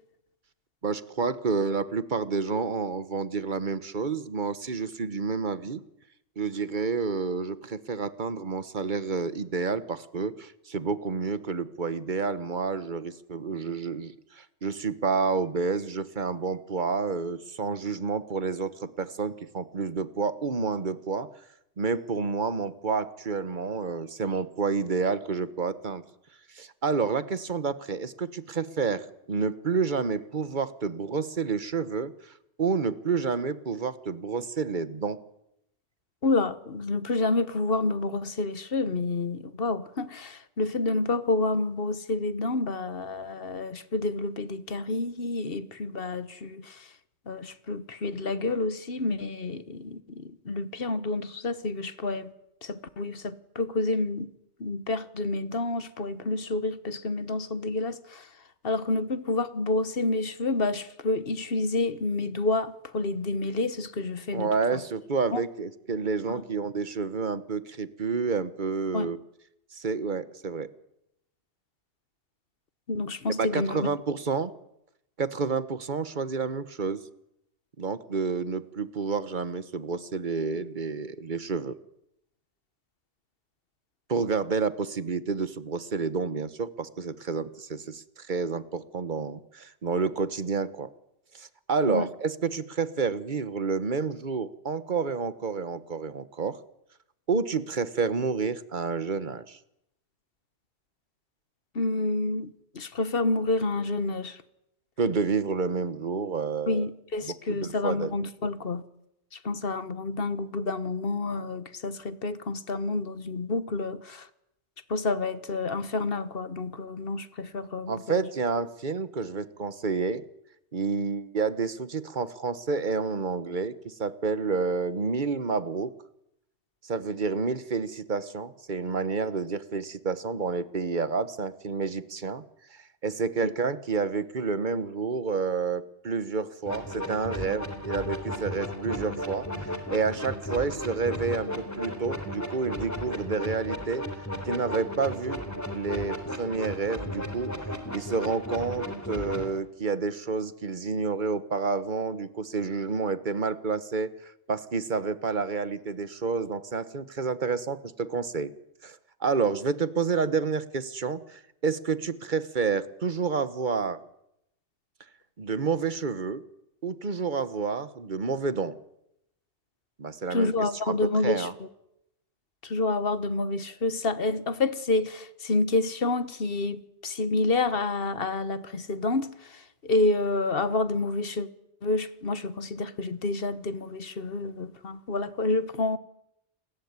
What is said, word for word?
Bah, je crois que la plupart des gens en- vont dire la même chose. Moi aussi, je suis du même avis. Je dirais, euh, je préfère atteindre mon salaire euh, idéal parce que c'est beaucoup mieux que le poids idéal. Moi, je risque, je, je, je, je suis pas obèse, je fais un bon poids, euh, sans jugement pour les autres personnes qui font plus de poids ou moins de poids. Mais pour moi, mon poids actuellement, euh, c'est mon poids idéal que je peux atteindre. Alors, la question d'après, est-ce que tu préfères ne plus jamais pouvoir te brosser les cheveux ou ne plus jamais pouvoir te brosser les dents? Oula, ne plus jamais pouvoir me brosser les cheveux, mais waouh! Le fait de ne pas pouvoir me brosser les dents, bah, je peux développer des caries et puis bah, tu, euh, je peux puer de la gueule aussi, mais le pire dans tout ça, c'est que je pourrais, ça pourrait, ça peut causer une, une perte de mes dents, je pourrais plus sourire parce que mes dents sont dégueulasses. Alors que ne plus pouvoir brosser mes cheveux, bah, je peux utiliser mes doigts pour les démêler, c'est ce que je fais de toute Ouais, façon. surtout avec les gens qui ont des cheveux un peu crépus, un Ouais. peu... C'est, ouais, c'est vrai. Donc je Eh pense ben, que t'es du même. quatre-vingts pour cent, quatre-vingts pour cent ont choisi la même chose. Donc, de ne plus pouvoir jamais se brosser les, les, les cheveux. Pour garder la possibilité de se brosser les dents, bien sûr, parce que c'est très, im- c'est c'est- c'est très important dans, dans le quotidien, quoi. Alors, Ouais. est-ce que tu préfères vivre le même jour encore et encore et encore et encore, ou tu préfères mourir à un jeune âge? Hum, je préfère mourir à un jeune âge. Que de vivre le même jour euh, Oui, parce beaucoup que de ça va fois me rendre d'affilée. folle, quoi. Je pense que ça va me rendre dingue au bout d'un moment, euh, que ça se répète constamment dans une boucle. Je pense que ça va être euh, infernal, quoi. Donc euh, non, je préfère euh, En mourir. fait, il y a un film que je vais te conseiller. Il y a des sous-titres en français et en anglais qui s'appelle euh, Mille Mabrouk. Ça veut dire mille félicitations. C'est une manière de dire félicitations dans les pays arabes. C'est un film égyptien. Et c'est quelqu'un qui a vécu le même jour euh, plusieurs fois. C'était un rêve. Il a vécu ce rêve plusieurs fois. Et à chaque fois, il se réveille un peu plus tôt. Du coup, il découvre des réalités qu'il n'avait pas vues les premiers rêves. Du coup, il se rend compte euh, qu'il y a des choses qu'ils ignoraient auparavant. Du coup, ses jugements étaient mal placés parce qu'il ne savait pas la réalité des choses. Donc, c'est un film très intéressant que je te conseille. Alors, je vais te poser la dernière question. Est-ce que tu préfères toujours avoir de mauvais cheveux ou toujours avoir de mauvais dents? Bah, c'est la même Toujours question avoir à de peu mauvais près, hein. cheveux. Toujours avoir de mauvais cheveux. Ça, en fait, c'est, c'est une question qui est similaire à, à la précédente. Et euh, avoir de mauvais cheveux, je- moi, je considère que j'ai déjà des mauvais cheveux. Enfin, voilà quoi, je prends.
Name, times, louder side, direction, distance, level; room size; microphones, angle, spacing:
voice 1, 0.8-5.8 6.4-21.3 21.8-26.0 26.5-32.3 32.6-35.2 64.3-69.2 69.7-70.7 73.4-74.5 75.2-77.0 77.8-81.8 84.1-90.9 91.3-96.6 97.3-99.6 105.0-106.9 107.2-108.1 117.9-120.2 120.7-125.9 126.8-132.4 132.7-144.0 144.4-145.4 145.7-147.5 147.9-158.5 158.8-164.0 165.4-166.4 166.8-168.7 170.0-171.0 171.2-171.5, right 5 dB, 45° right, 1.3 m, -29 dB
voice 2, 36.2-46.9 47.3-52.3 52.6-54.3 54.6-58.3 58.6-64.8 65.3-65.4 66.3-66.4 68.9-69.1 72.9-73.9 91.8-92.1 101.7-104.4 106.7-108.8 109.3-114.3 114.9-118.2 133.4-133.5 170.3-171.5 172.6-181.5 181.8-186.0, left 2 dB, 55° left, 1.4 m, -29 dB
sound 1, 136.7-149.5, left 1 dB, 15° left, 3.5 m, -35 dB
29.0 x 21.0 x 9.6 m
omnidirectional pair, 1.2 m